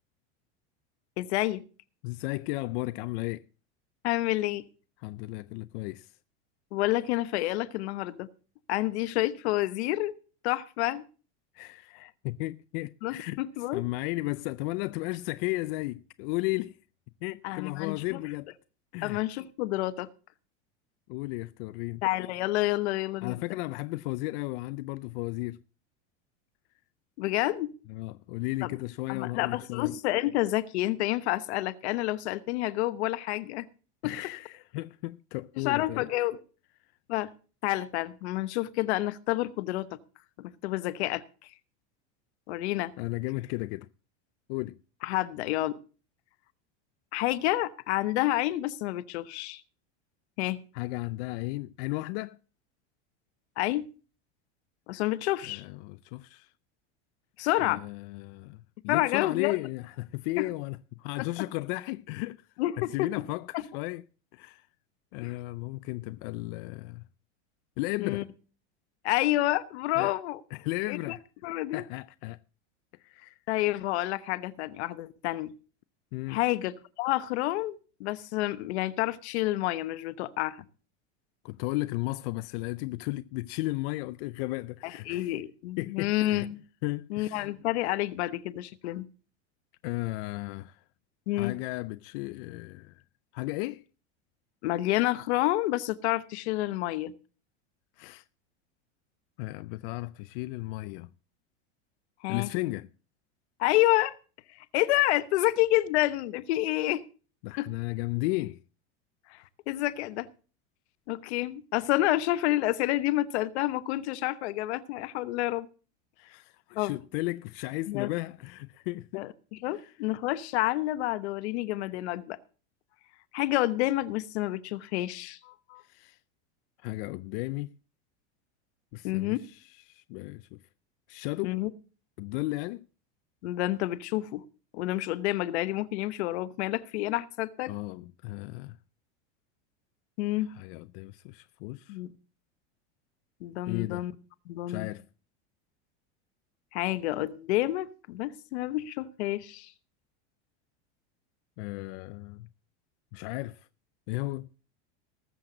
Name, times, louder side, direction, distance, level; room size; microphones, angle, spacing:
voice 1, 1.2-1.6 4.0-4.6 6.7-8.3 8.7-10.1 10.4-11.0 13.0-13.8 17.4-18.2 19.0-20.1 22.0-23.4 27.2-27.7 28.6-28.7 29.1-33.7 34.0-34.1 35.6-36.4 37.1-37.3 37.6-39.9 40.4-41.2 42.5-42.9 45.0-45.7 47.1-49.6 50.4-50.6 53.6-53.9 54.9-55.6 57.4-57.8 58.9-59.5 60.4-60.5 62.6-63.1 63.5-63.6 65.2-65.3 68.0-68.2 69.0-70.4 70.9-71.2 71.4-71.8 73.5-75.5 76.3-80.6 84.8-86.6 87.1-89.1 91.3-91.5 94.6-97.1 102.2-102.5 103.6-104.1 104.7-107.0 109.3-109.4 109.7-110.3 111.1-115.7 116.8-117.0 117.9-118.1 119.1-122.4 123.3-125.8 129.0-129.4 131.4-131.7 133.4-134.4 134.7-137.7 140.2-140.5 141.9-142.1 143.4-144.1 144.5-144.9 146.7-149.7, left 17 dB, 70° left, 1.0 m, -29 dB
voice 2, 2.0-3.5 5.0-6.1 11.5-13.4 13.7-16.8 17.2-18.5 18.9-19.2 21.1-22.0 23.2-25.6 27.9-29.9 34.0-36.1 43.0-43.9 44.5-44.8 50.7-52.4 55.5-56.5 57.6-62.5 62.8-64.0 64.3-64.7 65.1-67.0 67.8-68.3 70.0-70.1 70.5-71.2 71.7-72.4 73.0-73.4 76.1-76.4 81.4-85.4 85.8-86.4 86.8-87.5 89.8-90.8 91.3-93.0 93.3-93.8 98.0-98.2 99.4-101.1 102.3-102.9 107.4-108.6 116.2-119.3 119.7-119.9 125.8-126.2 126.8-127.7 128.9-130.6 131.1-131.6 132.2-132.9 137.7-138.8 140.5-142.0 143.7-144.1 144.7-145.1 151.6-152.5 153.1-153.7 154.1-154.5, left 21 dB, 55° left, 0.5 m, -34 dB
19.5 x 7.6 x 3.9 m
supercardioid pair, 140°, 34 cm